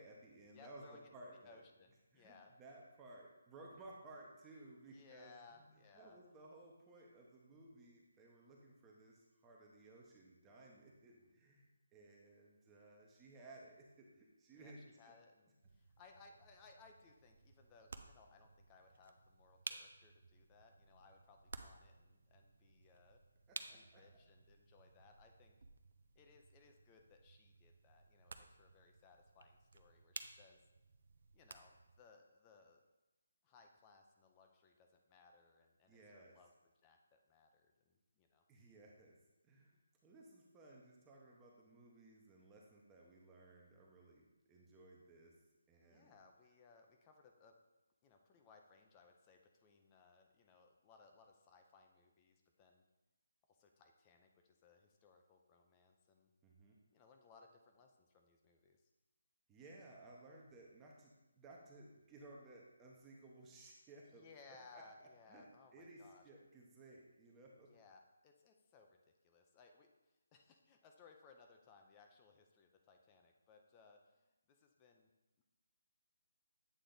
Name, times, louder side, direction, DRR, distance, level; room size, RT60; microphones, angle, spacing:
voice 1, 0.0-1.6 2.1-5.7 5.9-15.1 23.5-24.0 35.9-36.3 38.5-39.1 39.4-45.3 45.7-46.1 56.4-56.8 59.5-64.2 64.7-67.7, right 2 dB, 10° right, -2 dB, 0.8 m, -59 dB
voice 2, 0.5-2.5 4.8-6.2 11.1-11.3 14.5-23.2 23.7-25.6 26.2-30.6 31.3-32.8 33.4-36.5 36.8-38.4 45.9-47.6 48.0-52.8 53.5-56.3 56.9-58.8 64.1-66.2 67.6-69.0 69.2-69.9 70.3-75.1 75.4-75.5, left 4 dB, 15° left, 3 dB, 0.5 m, -65 dB
sound 1, 15.6-32.0, right 4 dB, 65° right, 0.5 m, -56 dB
8.2 x 3.3 x 3.9 m, 1.0 s
hypercardioid pair, 165°, 0 cm